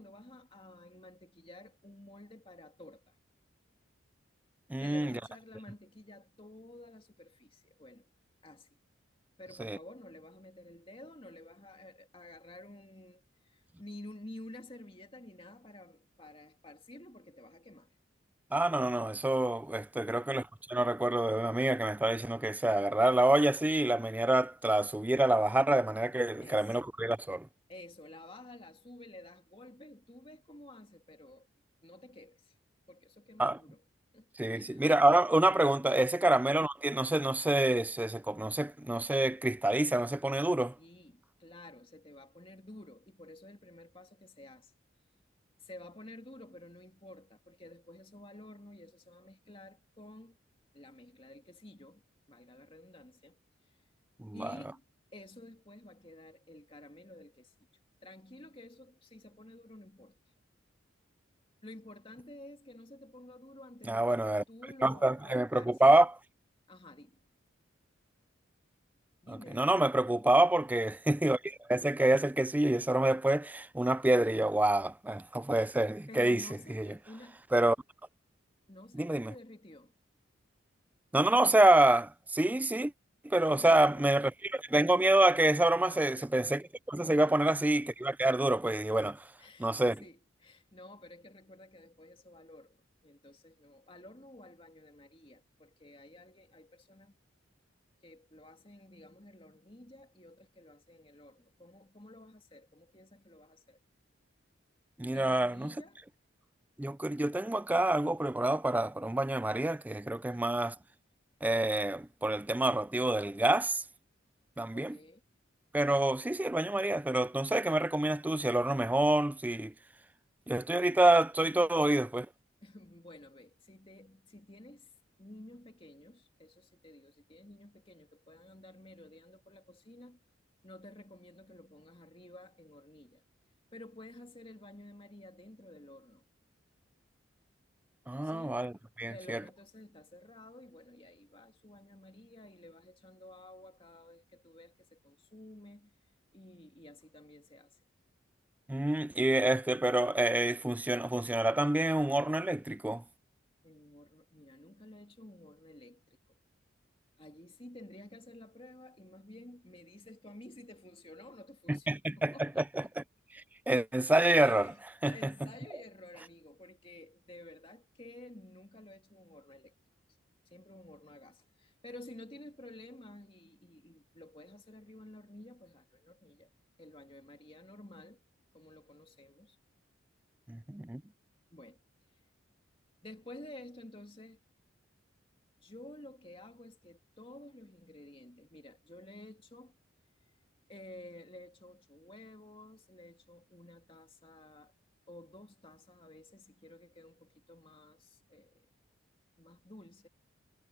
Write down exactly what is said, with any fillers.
cuando vas a, a enmantequillar un molde para torta, que le Mm, vas a ya, echar la mantequilla a toda la superficie. Bueno, así. Pero por sí. favor, no le vas a meter el dedo, no le vas a, a agarrar un, ni, un- ni una servilleta ni nada para, para esparcirlo porque te vas a quemar. Ah, no, no, no, eso este, creo que lo escuché, no recuerdo, de una amiga que me estaba diciendo que se agarrara la olla así y la meneara, la subiera, la bajara de manera que el caramelo Eso, corriera solo. eso, la baja, la sube, le das golpes, tú ves cómo hace, pero no te quemes, porque eso quema Ah, duro. sí, sí. Mira, ahora una pregunta, ese caramelo no tiene, no se, no se, se- se co- no se, no se cristaliza, no se pone duro. Sí, claro, se te va a poner duro y por eso es el primer paso que se hace. Se va a poner duro, pero no importa, porque después eso va al horno y eso se va a mezclar con la mezcla del quesillo, valga la redundancia, Vale, y eso después va a quedar el caramelo del quesillo. Tranquilo que eso, si se pone duro, no importa. Lo importante es que no se te ponga duro antes de ah, que bueno, era- tú lo bastante- me pongas. preocupaba. Ajá, dime, Ok, dime, no, no, dime. me preocupaba porque digo, oye, ese que es el quesillo y eso no me después una piedra y yo, wow, no puede ser, ¿qué Pero no dices? se Dije yo. te, una, Pero no se dime, te dime. derritió. No, no, no, o sea, sí, sí, pero o sea, me refiero, que tengo miedo a que esa broma se, se pensé que esa cosa se iba a poner así, que iba a quedar duro, pues, y bueno, no sé. Sí, no, pero es que recuerda que después eso va al horno. Y entonces no, al horno o al baño de María, porque hay alguien, hay personas que lo hacen, digamos, en la hornilla y otras que lo hacen en el horno. ¿Cómo, cómo lo vas a hacer? ¿Cómo piensas que lo vas a hacer? ¿En la Mira, no sé, hornilla? yo, cre- yo tengo acá algo preparado para, para un baño de María, que creo que es más eh, por el tema ahorrativo del gas Ok. también. Pero sí, sí, el baño de María, pero no sé qué me recomiendas tú, si el horno mejor, si yo estoy ahorita, estoy todo oído, pues. Bueno, ve, si te, si tienes niños pequeños, eso sí te digo, si tienes niños pequeños que puedan andar merodeando por la cocina, no te recomiendo que lo pongas arriba en hornilla. Pero puedes hacer el baño de María dentro del horno. Ah, ¿Sí? vale, bien, El horno cierto. entonces está cerrado y bueno, y ahí va su baño a María y le vas echando agua cada vez que tú ves que se consume y, y así también se hace. Mm, y este, pero eh, funciona, funcionará también un horno eléctrico. En un horno, mira, nunca lo he hecho en un horno eléctrico. Allí sí tendrías que hacer la prueba y más bien me dices tú a mí si te funcionó o no te funcionó. Ensayo y error. Ensayo y error, amigo, porque de verdad que nunca lo he hecho en un horno eléctrico, siempre en un horno a gas. Pero si no tienes problemas y, y- y lo puedes hacer arriba en la hornilla, pues hazlo en la hornilla. El baño de María normal, como lo conocemos. Ujú. Bueno, después de esto, entonces, yo lo que hago es que todos los ingredientes, mira, yo le he hecho Eh, le echo ocho huevos, le echo una taza o dos tazas a veces si quiero que quede un poquito más, eh, más dulce.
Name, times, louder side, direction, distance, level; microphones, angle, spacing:
voice 1, 0.0-3.2 4.8-8.1 8.4-8.7 9.4-17.9 20.1-20.5 26.4-26.9 27.7-31.5 31.8-32.6 32.9-33.8 34.1-34.8 36.2-36.4 40.8-44.7 45.6-50.4 50.7-53.4 54.3-54.8 55.1-57.5 58.0-60.2 61.6-64.2 64.5-65.8 66.7-67.2 69.2-69.8 76.1-77.4 78.7-79.9 83.5-84.2 85.9-86.3 87.3-87.4 89.4-89.7 90.0-97.1 98.0-103.8 105.1-106.0 110.3-110.7 114.7-115.2 121.4-121.7 122.6-124.9 125.2-130.2 130.6-133.2 133.7-136.2 138.2-138.7 139.1-145.9 146.3-147.8 153.6-156.4 157.2-161.9 162.2-162.7 164.4-164.8 165.1-169.7 170.5-176.5 176.8-178.2 178.5-179.6 181.5-181.8 183.0-184.4 185.6-189.8 190.7-194.7 195.1-198.7 199.4-200.1, left 1 dB, 25° left, 2.2 m, -52 dB
voice 2, 4.7-5.2 9.6-9.8 18.5-27.5 33.4-33.6 34.4-40.7 54.2-54.5 63.9-64.4 64.8-66.2 69.5-76.4 76.7-76.9 77.5-77.8 79.0-79.3 81.1-82.9 83.2-89.3 89.6-90.0 105.0-105.7 106.8-110.8 111.4-113.8 114.6-115.0 115.7-119.7 120.5-122.3 138.1-139.4 148.7-153.0 161.7-162.8 163.3-164.7 165.0-165.3 180.5-181.0, right 1 dB, 10° right, 0.3 m, -27 dB
head